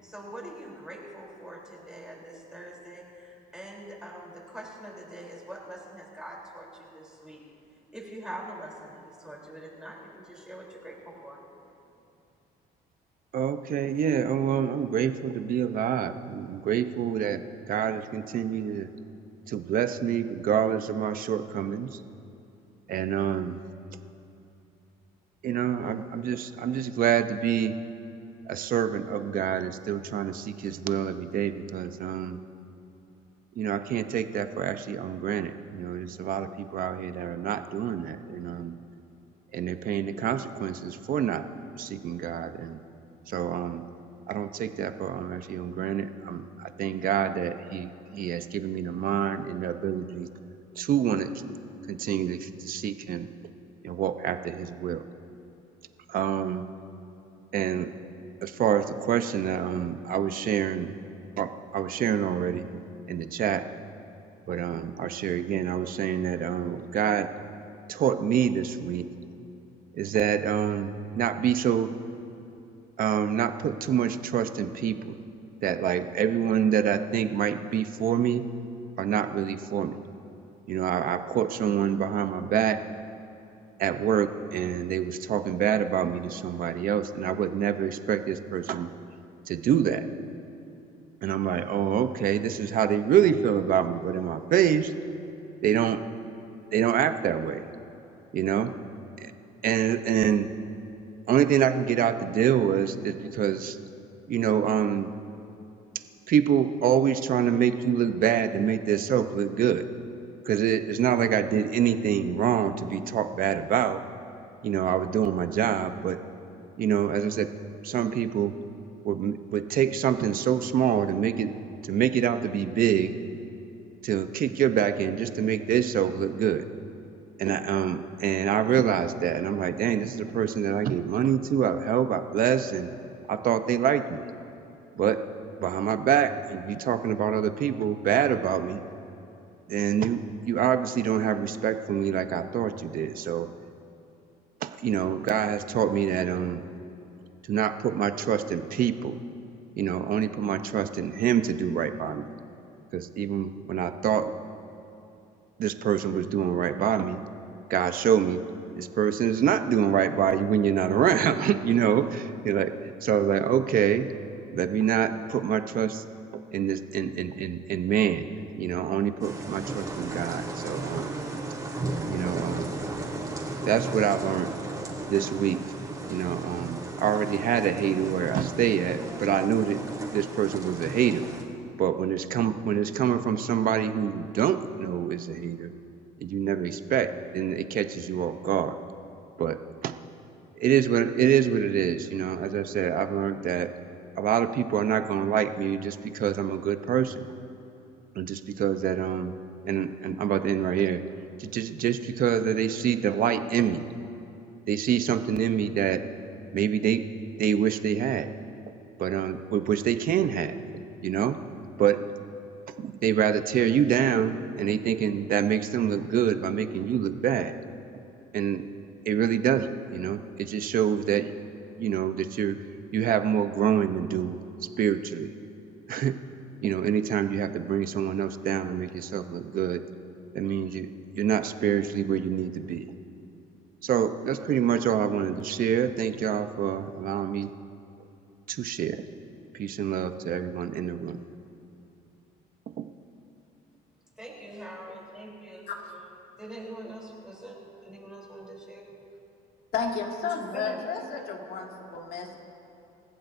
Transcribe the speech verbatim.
So what are you grateful for today on this Thursday? And um, the question of the day is, what lesson has God taught you this week? If you have a lesson that He's taught you, and if not, you can just share what you're grateful for. Okay, yeah, oh, well, I'm grateful to be alive. I'm grateful that God has continued to, to bless me regardless of my shortcomings. And, um, you know, I'm, I'm just I'm just glad to be a servant of God and still trying to seek His will every day, because, um, you know, I can't take that for actually on granted. You know, there's a lot of people out here that are not doing that, and um, and they're paying the consequences for not seeking God. And so um, I don't take that for um, actually on granted. Um, I thank God that He He has given me the mind and the ability to want to continue to, to seek Him and walk after His will. Um, and as far as the question that um, I was sharing, I was sharing already in the chat, but um, I'll share again. I was saying that um, God taught me this week is that um, not be so, um, not put too much trust in people. That like everyone that I think might be for me are not really for me. You know, I, I caught someone behind my back at work, and they was talking bad about me to somebody else, and I would never expect this person to do that. And I'm like, oh, okay, this is how they really feel about me. But in my face, they don't, they don't act that way, you know. And and only thing I can get out the deal was is because, you know, um, people always trying to make you look bad to make themselves look good. Because it, it's not like I did anything wrong to be talked bad about. You know, I was doing my job, but, you know, as I said, some people would, would take something so small to make it to make it out to be big, to kick your back in just to make themselves look good. And I um and I realized that, and I'm like, dang, this is a person that I gave money to, I help, I bless, and I thought they liked me. But behind my back, if you talking about other people bad about me, then you, you obviously don't have respect for me like I thought you did. So, you know, God has taught me that um, to not put my trust in people, you know, only put my trust in Him to do right by me. Because even when I thought this person was doing right by me, God showed me this person is not doing right by you when you're not around, you know. You're like, so I was like, okay, let me not put my trust in this in in, in, in man. You know, only put my trust in God. So, you know, um, that's what I learned this week. You know, um, I already had a hater where I stay at, but I knew that this person was a hater. But when it's come when it's coming from somebody who you don't know is a hater, and you never expect, then it catches you off guard. But it is what it is. What it is. You know, as I said, I've learned that a lot of people are not going to like me just because I'm a good person. And just because that, um, and, and I'm about to end right here, just, just because that they see the light in me. They see something in me that maybe they, they wish they had, but, um, which they can have, you know, but they rather tear you down, and they thinking that makes them look good by making you look bad. And it really doesn't, you know, it just shows that, you know, that you're, you have more growing to do spiritually. You know, anytime you have to bring someone else down and make yourself look good, that means you, you're not spiritually where you need to be. So that's pretty much all I wanted to share. Thank y'all for allowing me to share. Peace and love to everyone in the room. Thank you, Harold. Thank you. Did anyone else, was there anyone else wanted to share? Thank you so much. That's such a wonderful message.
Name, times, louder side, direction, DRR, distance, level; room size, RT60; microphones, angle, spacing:
voice 1, 0.0-7.4 7.9-11.4 244.2-248.9 250.5-250.8, right 1 dB, 5° right, -4 dB, 3.6 m, -43 dB
voice 2, 13.3-17.4 17.7-18.9 19.5-22.0 22.9-23.6 25.4-27.8 28.5-32.4 33.6-38.7 39.5-41.5 41.8-42.8 43.3-43.8 44.3-50.3 50.8-51.3 51.9-53.3 53.8-55.0 56.1-56.7 57.5-57.9 58.4-60.9 61.4-62.8 63.1-63.6 64.5-67.3 67.9-69.0 69.9-71.9 73.0-75.1 75.6-78.5 79.0-80.0 80.7-82.8 83.8-88.9 89.5-90.0 91.2-94.9 95.6-96.0 96.7-97.6 98.3-98.7 99.2-99.3 99.6-100.5 101.3-103.8 104.3-105.1 106.3-109.8 110.5-114.0 114.6-116.2 116.8-117.5 117.8-118.5 119.0-121.5 121.8-123.1 124.0-126.6 127.4-132.9 133.3-134.2 135.0-135.2 135.6-138.8 139.7-143.5 144.6-146.6 147.5-149.2 149.8-152.3 152.9-154.3 155.6-157.2 157.7-158.4 158.8-164.1 164.5-166.0 166.5-168.3 168.6-171.1 172.1-172.7 173.7-174.5 175.1-175.6 176.1-179.8 180.1-181.2 181.8-185.7 186.2-188.7 189.4-189.6 189.8-189.9 190.6-193.7 194.2-197.3 198.1-199.3 199.6-201.0 201.4-203.8 204.7-206.0 206.5-207.0 207.4-208.3 209.0-210.6 211.0-211.4 211.8-212.1 212.8-217.5 218.3-218.6 219.1-221.3 221.8-222.6 222.9-224.4 224.8-225.3 225.9-226.1 226.6-229.8 230.3-232.9 233.8-237.5 238.5-239.0 239.5-241.2 242.8-242.9, right 9 dB, 55° right, 9 dB, 0.8 m, -26 dB
sound 1, 169.2-181.4, right 2 dB, 20° right, 3.3 m, -35 dB
voice 3, 249.7-252.4, left 5 dB, 65° left, 0 dB, 2.3 m, -32 dB
28.0 x 15.0 x 2.7 m, 2.8 s
cardioid pair, 110°, 17 cm